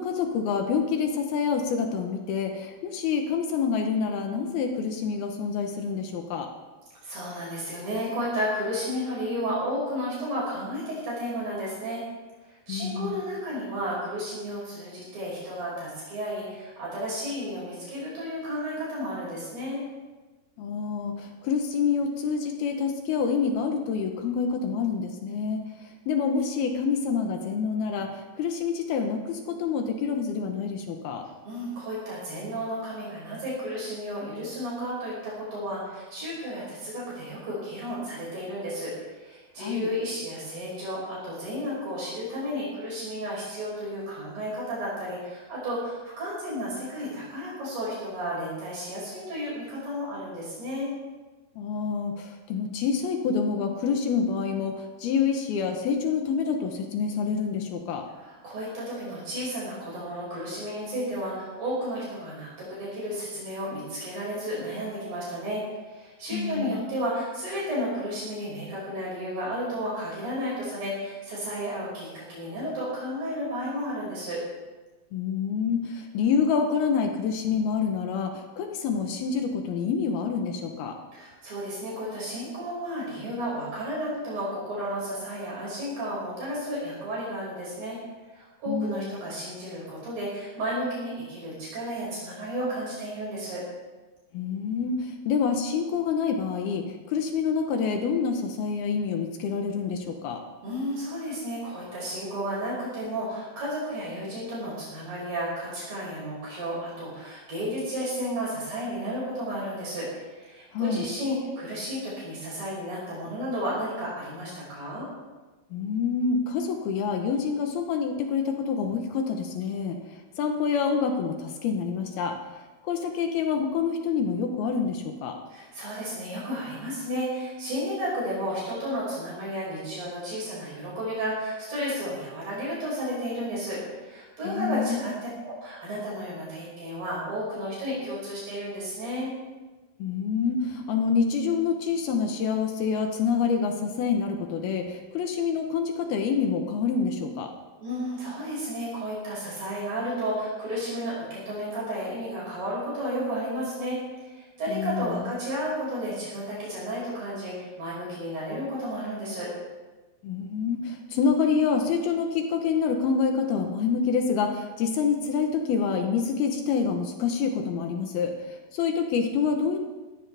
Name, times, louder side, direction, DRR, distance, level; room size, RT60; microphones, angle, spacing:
voice 1, 0.0-6.5 12.7-13.2 20.6-25.6 26.1-31.3 39.6-39.9 51.6-58.1 66.3-66.9 75.1-81.0 88.7-89.1 94.3-100.4 110.7-111.1 115.7-120.0 120.4-122.4 122.8-125.4 134.4-135.0 140.0-147.5 154.7-155.3 160.2-169.8, left 6 dB, 75° left, 4 dB, 3.0 m, -27 dB
voice 2, 7.0-12.0 12.7-19.8 31.4-50.9 58.1-74.4 81.1-88.0 88.3-93.6 100.6-115.1 125.5-139.3 147.8-159.5, equal, 65° right, -7 dB, 7.6 m, -32 dB
18.0 x 15.0 x 3.5 m, 1.2 s
omnidirectional pair, 4.5 m